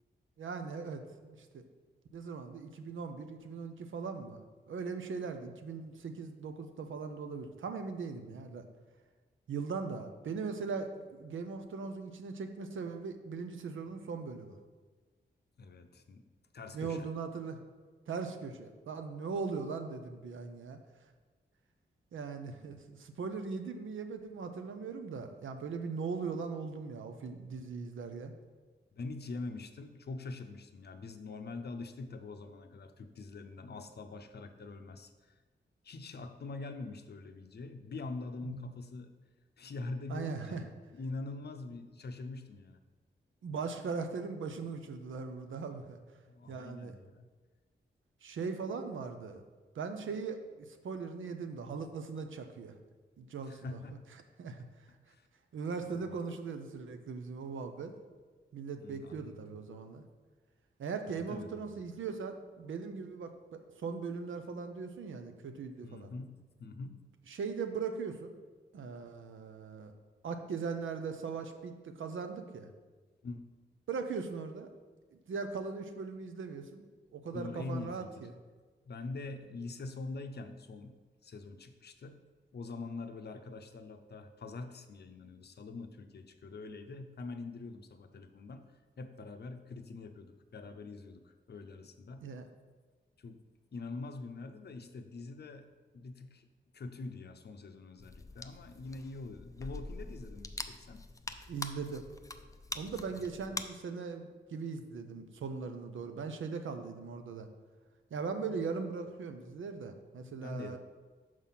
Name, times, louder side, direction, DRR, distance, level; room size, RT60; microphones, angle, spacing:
voice 1, 0.4-1.6 2.1-4.4 4.7-8.6 9.5-14.6 16.7-17.6 18.1-20.8 22.1-28.3 38.4-38.7 40.1-40.6 43.4-46.0 46.5-46.9 48.2-49.4 49.7-52.7 53.2-53.8 54.4-54.6 55.5-57.9 58.5-60.0 60.8-66.1 67.3-68.3 68.7-69.9 70.2-72.7 73.9-74.7 75.3-76.8 77.1-78.3 92.2-92.4 101.5-102.0 102.7-107.5 108.1-110.8, right 5 dB, 85° right, 7 dB, 0.7 m, -39 dB
voice 2, 15.6-17.1 22.5-22.6 28.9-35.4 35.8-39.1 39.6-40.7 40.9-42.8 46.3-47.3 53.5-54.1 54.6-54.7 55.1-55.3 55.9-56.1 58.7-59.4 61.1-61.8 65.8-67.1 73.2-73.4 77.3-78.3 78.9-81.0 81.2-82.3 82.5-92.4 93.2-93.4 93.7-96.5 96.7-101.0 102.9-103.6 110.2-110.8, left 3 dB, 55° left, 8 dB, 0.6 m, -44 dB
sound 1, 98.0-103.6, left 2 dB, 15° left, 0.4 m, -44 dB
5.7 x 4.8 x 5.6 m, 1.3 s
cardioid pair, 75°, 20 cm